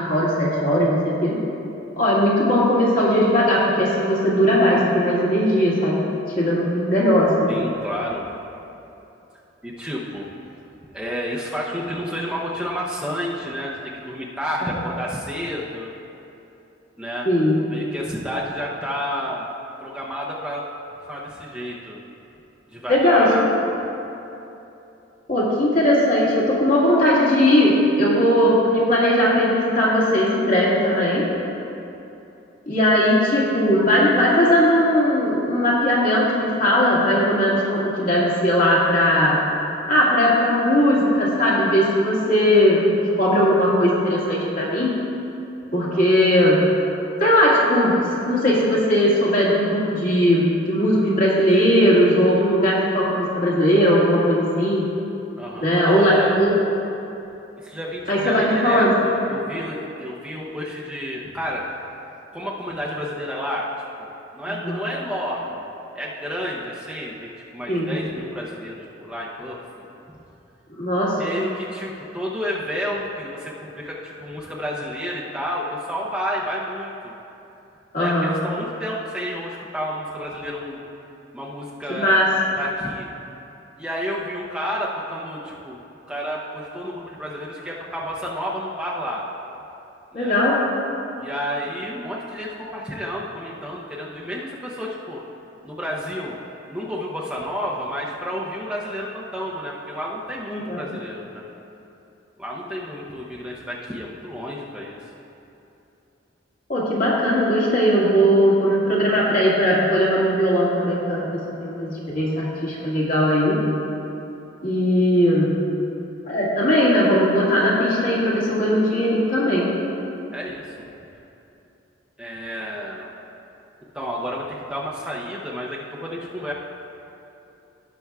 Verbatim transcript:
hora, sete horas, não sei o quê. Ó, é muito bom começar o dia devagar, porque assim você dura mais, você tem mais energia, sabe? Chega no fim melhor, assim. Sim, claro. E tipo, é, isso faz com que não seja uma rotina maçante, né? Tu tem que dormir tarde, acordar cedo, né? Sim. Meio que a cidade já tá programada pra falar desse jeito, devagar. Legal. Pô, que interessante. Eu tô com uma vontade de ir. Eu vou me planejar para ir visitar vocês em breve também. E aí, tipo, vai, vai fazendo um, um mapeamento, me fala mais ou menos como que deve ser lá pra, ah, pra, pra música, sabe? Ver se você descobre alguma coisa interessante pra mim. Porque, sei lá, tipo, não sei se você souber de um grupo de, de músicos brasileiros ou algum lugar que toca música brasileira, alguma coisa assim, Aham. né? Ou lá, É, isso já vem aí você vai divulgando me falando. direto. Eu vi, eu vi um post de. Cara, como a comunidade brasileira lá, tipo, não é, não é enorme, é grande, assim, tem tipo mais de dez Uhum. mil brasileiros por lá em Corfu. Nossa. Ele que, tipo, todo evento que você publica, tipo, música brasileira e tal, o pessoal vai, vai muito. Né? Porque eles estão há Aham. muito tempo sem eu escutar uma música brasileira, um- uma música Que massa. daqui. E aí eu vi um cara tocando, tipo, o cara postou no grupo de brasileiros que ia tocar bossa nova no bar lá. Né? Legal. E aí um monte de gente compartilhando, comentando, querendo ir. Mesmo se a pessoa, tipo, no Brasil nunca ouviu bossa nova, mas pra ouvir um brasileiro cantando, né? Porque lá não tem muito brasileiro, né? Lá não tem muito imigrante daqui, é muito longe pra isso. Pô, que bacana, gostei. Eu vou, vou me programar pra ir pra vou levar meu violão também pra ver se eu tenho uma experiência artística legal aí. E é, também, né? Vou botar na pista aí pra ver se eu ganho um dinheirinho também. É isso. É... Então, agora eu vou ter que dar uma saída, mas daqui a pouco a gente conversa.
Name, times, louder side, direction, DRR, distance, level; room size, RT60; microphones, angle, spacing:
voice 1, 0.0-1.4 2.0-6.0 6.4-7.5 14.6-14.7 17.2-17.6 22.9-23.5 25.3-31.2 32.7-39.4 39.9-44.9 45.7-46.6 47.2-54.9 55.6-56.5 58.1-59.0 64.6-64.8 67.7-67.9 70.8-71.1 77.9-78.3 81.9-82.3 90.1-90.6 100.5-100.8 106.7-113.6 114.6-115.5 116.3-119.7, equal, 50° left, -6 dB, 1.9 m, -18 dB
voice 2, 7.5-8.3 9.6-10.3 10.9-15.9 17.0-17.3 17.7-19.4 19.8-20.6 21.1-22.0 22.7-23.5 45.9-46.0 55.4-56.4 57.6-61.6 62.1-63.7 64.0-64.1 64.3-69.6 71.1-77.1 77.9-80.8 81.3-82.1 82.6-83.1 83.8-85.8 86.1-89.2 90.1-90.4 91.2-95.2 95.6-96.4 96.7-101.4 102.4-105.0 120.3-120.7 122.2-123.1 123.9-126.5, equal, 5° right, -4 dB, 0.7 m, -30 dB
17.0 x 6.1 x 2.3 m, 2.9 s
head